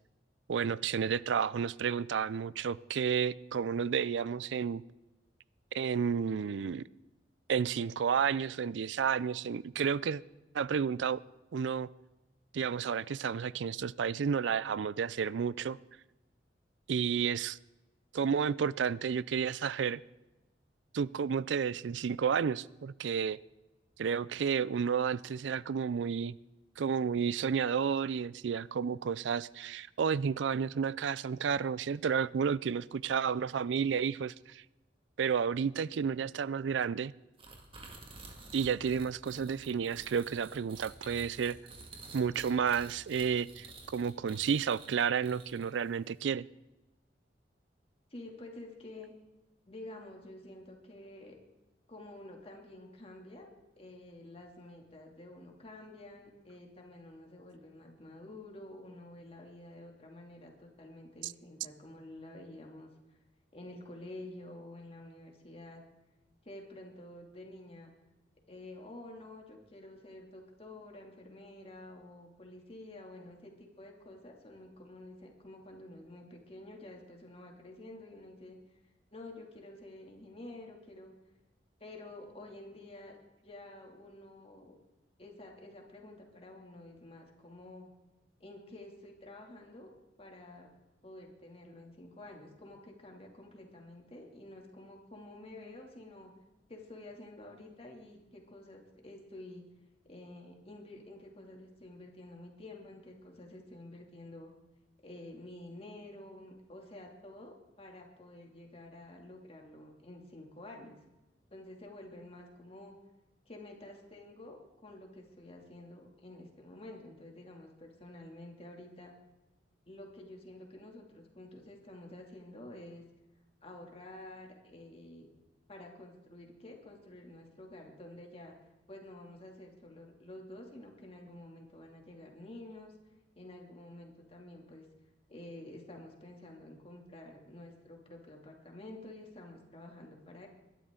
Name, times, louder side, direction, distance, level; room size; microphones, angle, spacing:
voice 1, 0.5-4.8 5.7-6.8 7.5-10.2 10.5-11.2 11.5-11.9 12.5-15.8 16.9-17.6 18.1-20.0 20.9-23.4 24.0-26.3 26.8-34.6 35.2-37.1 38.5-41.6 42.1-46.4 61.2-61.3, right 7 dB, 85° right, 0.4 m, -31 dB
sound 1, 37.4-45.9, right 3 dB, 30° right, 2.1 m, -50 dB
voice 2, 48.1-49.1 49.7-51.4 51.9-62.9 63.5-65.8 66.4-67.9 68.5-78.6 79.1-81.1 81.8-83.2 83.4-84.7 85.2-87.9 88.4-89.9 90.2-90.7 91.0-96.3 96.7-99.7 100.0-104.5 105.0-111.0 111.5-113.0 113.5-119.1 119.9-123.1 123.6-125.3 125.7-128.6 128.9-132.9 133.4-134.9 135.3-140.5, left 1 dB, 35° left, 2.7 m, -50 dB
22.0 x 12.0 x 3.8 m
head